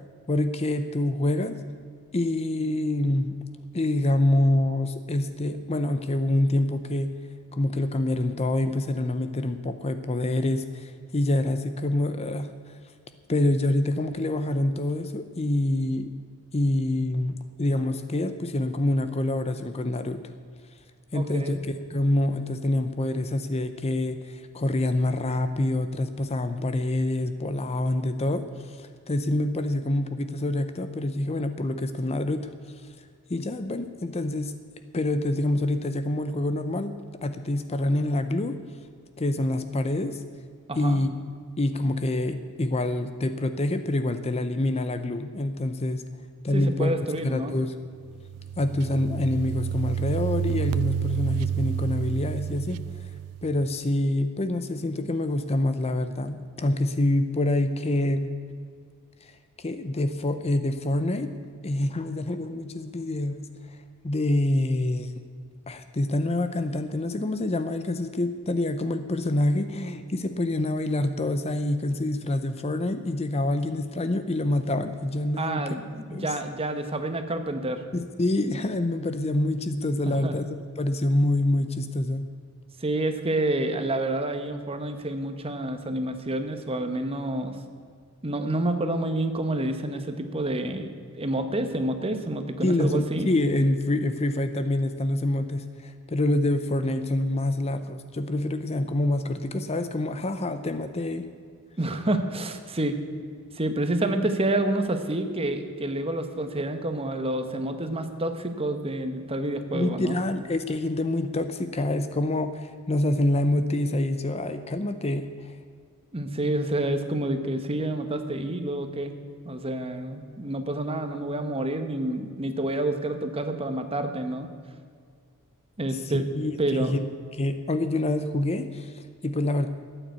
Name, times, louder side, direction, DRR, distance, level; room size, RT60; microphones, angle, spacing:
voice 1, 0.3-1.6 2.1-3.4 3.7-7.1 7.5-12.7 13.3-16.1 16.5-20.2 21.1-32.5 33.3-34.6 34.9-37.0 37.2-38.6 39.2-40.2 40.7-41.1 41.6-46.0 46.4-46.9 47.2-47.7 48.6-52.8 53.4-58.3 59.2-59.3 59.6-61.3 61.6-63.8 64.0-65.1 65.7-75.7 76.1-76.3 77.9-80.4 80.8-82.3 92.6-101.3 109.7-115.6 126.1-127.1 127.4-129.7, left 1 dB, 30° left, 10 dB, 0.6 m, -26 dB
voice 2, 21.1-21.6 40.7-41.0 46.5-47.5 75.4-77.8 80.1-80.3 82.8-87.5 88.2-90.9 91.1-93.3 101.8-103.0 103.5-110.2 116.1-119.1 119.4-124.5 125.8-126.3 126.6-127.0, right 1 dB, 25° right, 7 dB, 1.1 m, -28 dB
sound 1, 48.1-53.7, right 9 dB, 80° right, 0.3 m, -30 dB
13.5 x 9.1 x 8.2 m, 2.1 s
head